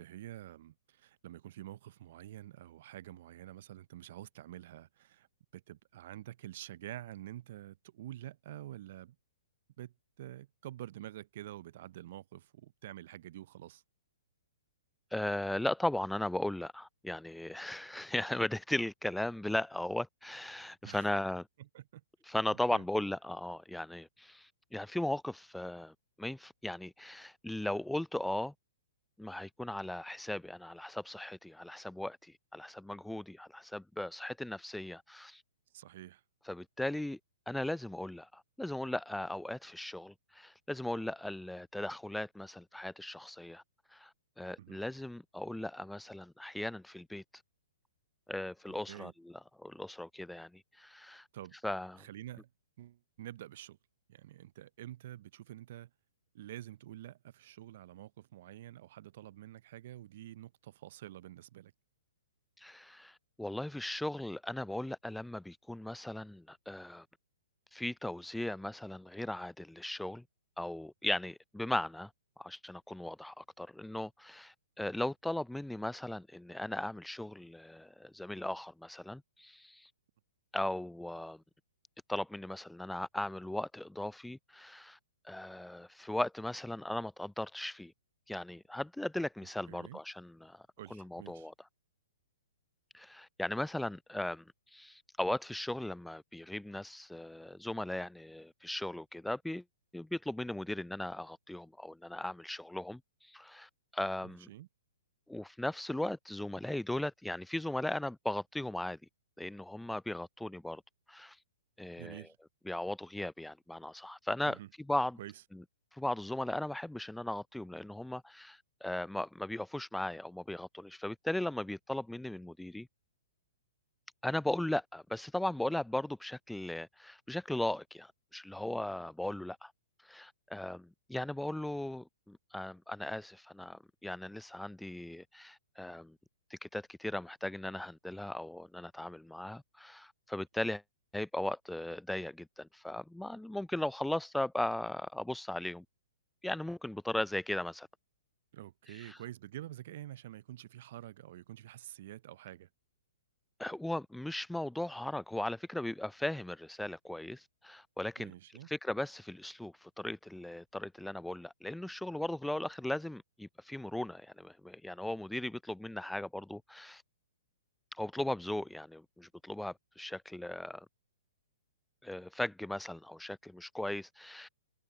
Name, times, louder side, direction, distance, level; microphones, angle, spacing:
voice 1, 0.0-5.3 5.5-9.2 9.8-13.8 20.8-21.1 21.6-22.0 22.7-22.8 35.7-36.2 44.6-44.8 48.9-49.1 51.3-51.6 52.0-52.5 52.8-53.8 54.1-55.9 56.3-61.7 89.7-90.0 90.8-91.5 104.5-104.7 112.0-112.4 114.5-114.7 115.2-115.3 148.5-152.7 158.2-158.7, right 13 dB, 55° right, 0.5 m, -48 dB
voice 2, 15.1-21.4 22.3-28.5 29.2-35.4 36.5-37.2 37.5-43.6 43.9-44.1 44.4-47.2 48.3-51.3 51.6-52.0 62.6-67.1 67.7-70.2 70.6-72.1 72.4-79.9 80.5-81.4 82.1-85.0 85.2-87.9 88.3-90.6 90.9-91.5 92.9-94.4 94.7-99.6 99.9-104.5 105.3-109.0 109.4-110.8 111.1-111.4 111.8-112.3 112.7-115.2 115.5-115.6 115.9-122.9 124.2-129.7 130.0-136.2 136.5-140.8 141.1-145.8 146.4-147.9 149.0-149.2 153.6-158.3 158.7-167.0 167.9-170.9 172.0-174.5, left 1 dB, 5° left, 0.4 m, -37 dB
hypercardioid pair, 125°, 0 cm